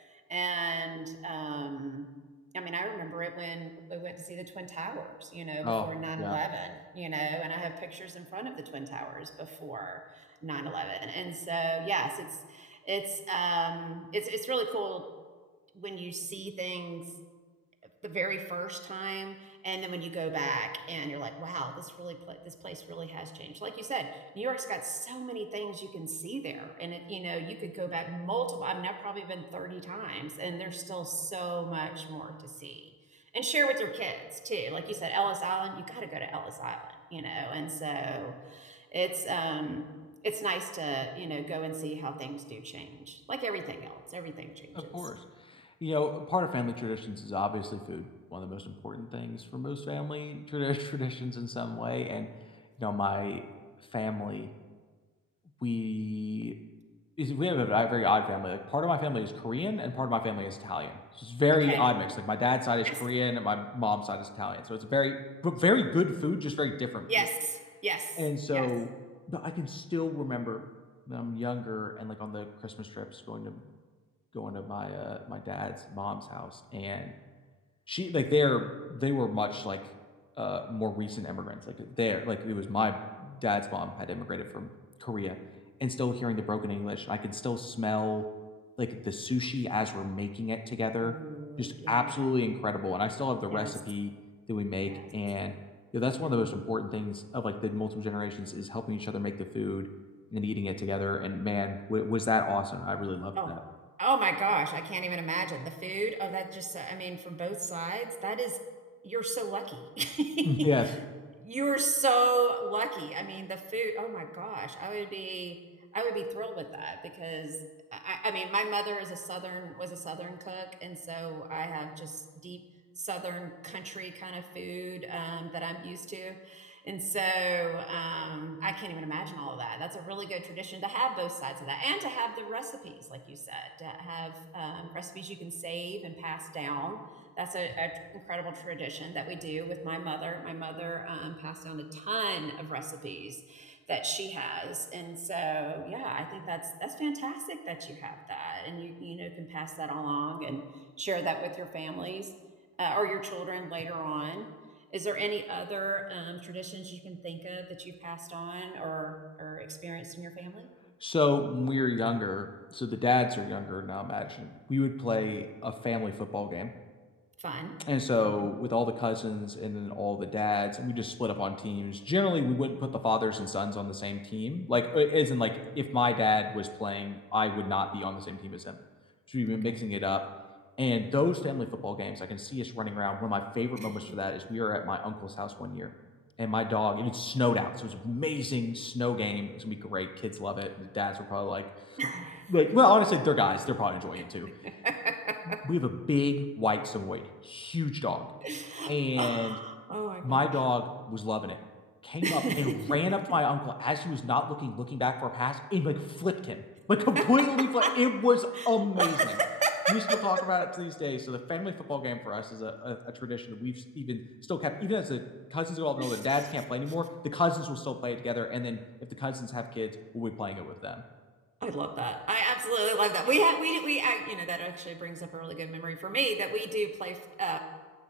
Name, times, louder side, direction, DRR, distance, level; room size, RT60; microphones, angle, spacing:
voice 1, 0.3-2.1 2.5-15.0 15.7-17.0 18.0-32.8 33.1-39.9 40.2-45.0 61.6-61.8 62.8-62.9 67.1-68.2 68.5-68.7 91.0-92.3 93.5-93.7 94.8-95.1 96.2-96.6 103.3-103.5 104.0-108.6 109.0-110.7 111.4-115.6 115.9-117.6 117.9-122.6 123.0-137.0 137.4-150.6 151.0-152.3 152.8-154.5 154.9-160.7 167.4-167.8 168.2-168.4 183.7-184.0 192.0-192.5 194.1-194.2 194.6-195.6 198.4-200.5 202.2-202.7 207.2-207.3 207.8-207.9 208.6-208.7 209.0-210.4 216.0-216.2 221.6-227.6, right 3 dB, 15° right, 8 dB, 1.1 m, -34 dB
voice 2, 44.7-52.3 52.8-53.5 53.9-54.5 55.6-56.6 57.2-65.2 65.4-67.1 68.2-68.9 69.3-70.7 71.1-73.6 74.3-77.2 77.9-79.8 80.4-84.7 85.0-85.4 85.8-88.3 88.8-91.2 91.6-94.1 94.5-95.5 95.9-99.9 100.3-103.6 110.4-110.9 161.0-166.7 167.9-178.8 179.3-180.3 180.8-185.9 186.4-192.0 192.5-194.7 195.6-198.3 198.9-199.5 200.2-201.6 202.0-206.6 206.9-209.3 209.9-215.2 215.5-218.8 219.2-221.0, left 3 dB, 10° left, 9 dB, 0.8 m, -30 dB
11.5 x 8.6 x 4.3 m, 1.4 s
figure-of-eight pair, 50°, 45 cm